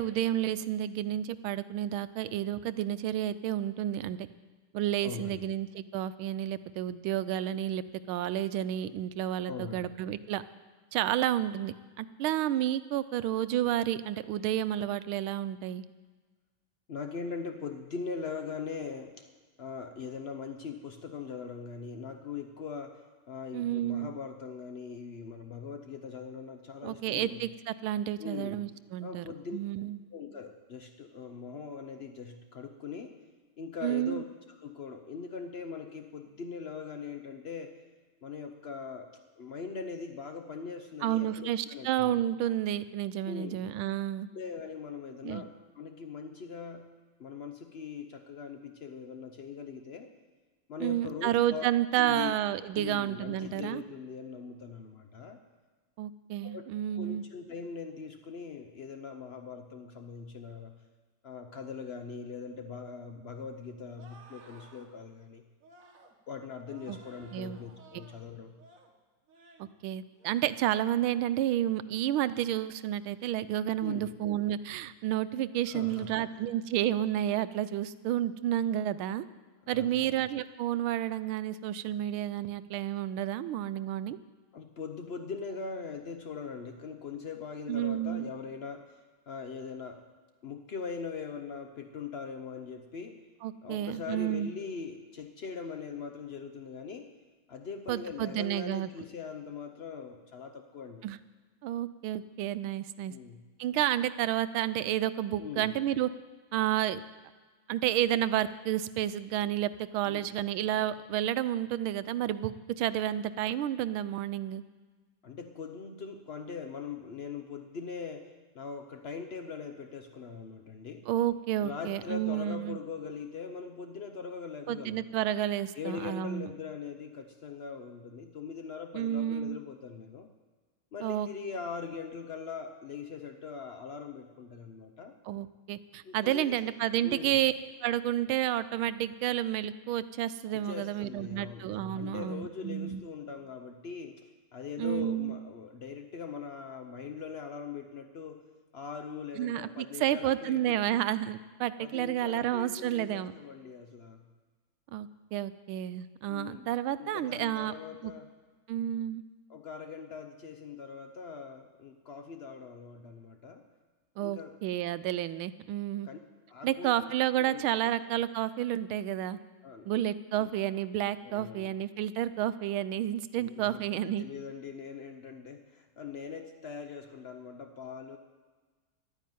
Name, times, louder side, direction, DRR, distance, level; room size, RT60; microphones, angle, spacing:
voice 1, 0.0-4.3 4.7-10.4 10.9-15.8 23.5-24.1 26.8-29.3 29.5-30.0 33.8-34.2 41.0-44.3 45.2-45.4 50.8-53.8 56.0-57.2 66.9-67.0 67.3-67.6 69.6-79.3 79.7-84.2 87.7-88.3 93.4-94.5 97.9-98.9 101.0-101.2 101.6-103.1 103.6-106.1 106.5-107.0 107.7-114.6 121.1-122.8 124.7-126.5 128.9-129.6 131.0-131.3 135.3-137.5 137.8-143.0 144.8-145.4 149.4-153.3 154.9-157.7 158.0-158.1 158.7-159.2 164.2-166.1 166.6-169.4 169.8-174.2, right 12 dB, 85° right, 14 dB, 1.5 m, -31 dB
voice 2, 5.0-5.4 9.5-9.9 16.9-19.3 19.6-27.4 28.2-28.6 29.0-33.1 33.6-34.3 34.6-37.7 38.2-39.1 39.4-42.2 43.3-43.6 44.3-46.9 47.2-50.1 50.7-51.7 52.0-52.3 52.8-55.4 56.4-56.6 57.0-60.7 61.2-65.4 66.3-68.6 73.8-74.1 75.7-76.3 79.7-80.2 84.5-89.0 89.3-90.1 90.4-93.2 93.6-97.1 97.5-101.0 103.1-103.4 105.4-105.7 110.1-110.2 115.2-121.1 121.6-125.0 125.8-130.3 130.9-135.1 136.0-136.5 137.0-137.4 140.5-141.7 142.0-148.5 148.7-151.0 151.8-154.2 156.3-156.7 157.0-158.3 159.5-163.6 164.2-164.5 166.0-166.2 166.5-166.9 167.4-167.6 169.6-170.0 170.4-170.5 171.2-171.7 173.3-178.2, left 5 dB, 80° left, 6 dB, 0.5 m, -41 dB
sound 1, 64.0-64.9 65.6-66.1 66.6-68.2 68.6-68.9 69.3-69.7 70.1-70.4, right 3 dB, 45° right, 1.6 m, -56 dB
12.5 x 9.6 x 9.2 m, 1.4 s
omnidirectional pair, 2.2 m